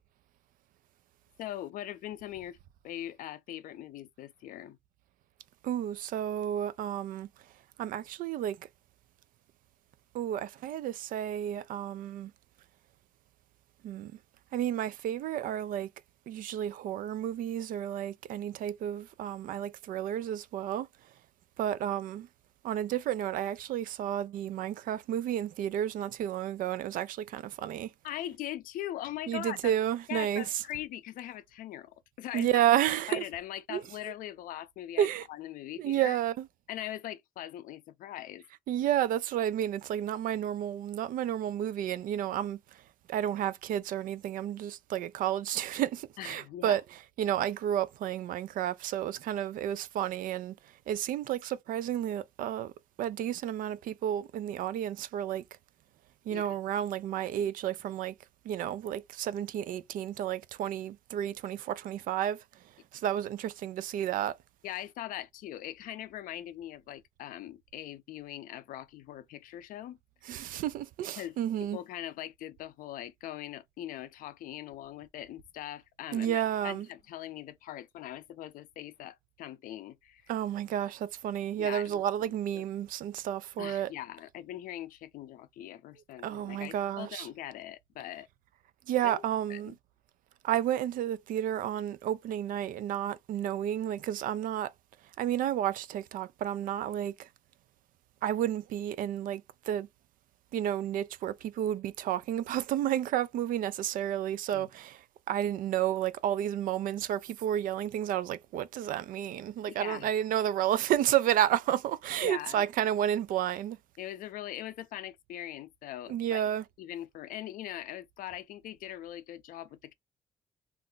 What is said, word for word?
So, what have been some of your fa- uh, favorite movies this year? Ooh, so um I'm actually like ooh, if I had to say um I mean my favorite are like usually horror movies or like any type of um I like thrillers as well. But um on a different note, I actually saw the Minecraft movie in theaters not too long ago and it was actually kind of funny. I did too. Oh my You God. did That's, too? yes, that's Nice. crazy because I have a ten year old. So I just Yeah. excited. I'm like, that's literally the last movie I saw in the movie theater. Yeah. And I was like pleasantly surprised. Yeah, that's what I mean. It's like not my normal not my normal movie and you know, I'm I don't have kids or anything. I'm just like a college student. Yeah. But, you know, I grew up playing Minecraft, so it was kind of it was funny and it seemed like surprisingly uh, a decent amount of people in the audience were like, you know, Yeah. around like my age, like from like, you know, like seventeen, eighteen to like twenty three, twenty four, twenty five. So that was interesting to see that. Yeah, I saw that too. It kind of reminded me of like um a viewing of Rocky Horror Picture Show because hmm people kind of like did the whole like going, you know, talking and along with it and stuff. Um, and my Yeah. son kept telling me the parts when I was supposed to say so- something. Oh my gosh, that's funny. Yeah, there Yeah, was a lot of like memes and stuff for it. yeah, I've been hearing chicken jockey ever since. I'm Oh like, my I still gosh. don't get it, but but Yeah, it's good. um I went into the theater on opening night not knowing like 'cause I'm not I mean, I watch TikTok, but I'm not like I wouldn't be in like the you know niche where people would be talking about the Minecraft movie necessarily. So I didn't know like all these moments where people were yelling things. I was like, what does that mean? Like I don't Yeah, I didn't know the relevance of it at all. So yeah. I kind of went in blind. It was a really it was a fun experience though. Like Yeah. even for and you know, I was glad I think they did a really good job with the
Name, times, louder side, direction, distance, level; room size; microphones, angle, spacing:
voice 1, 1.4-2.6 2.8-4.8 28.0-29.7 30.1-32.6 33.1-36.2 36.7-38.4 46.2-46.8 56.3-56.6 64.6-70.0 71.2-71.4 71.7-80.3 81.6-82.0 82.5-82.6 83.6-88.3 89.0-89.2 89.5-89.7 104.5-104.7 109.7-110.1 112.2-112.7 114.0-116.4 116.8-119.9, left 12 dB, 85° left, 0.4 m, -41 dB
voice 2, 5.6-7.5 7.8-8.7 10.1-12.3 13.8-14.2 14.5-15.9 16.3-21.1 21.6-22.3 22.6-27.9 29.3-30.6 32.3-33.2 33.7-33.8 35.0-35.3 35.8-36.5 38.7-52.7 53.0-55.4 56.2-58.2 58.4-64.4 70.2-71.8 76.1-76.9 80.3-83.9 86.2-87.3 88.9-89.8 90.4-94.7 95.2-97.3 98.2-99.9 100.5-113.8 116.1-116.6, right 11 dB, 85° right, 0.4 m, -31 dB
2.5 x 2.2 x 3.8 m
cardioid pair, 85°, 14 cm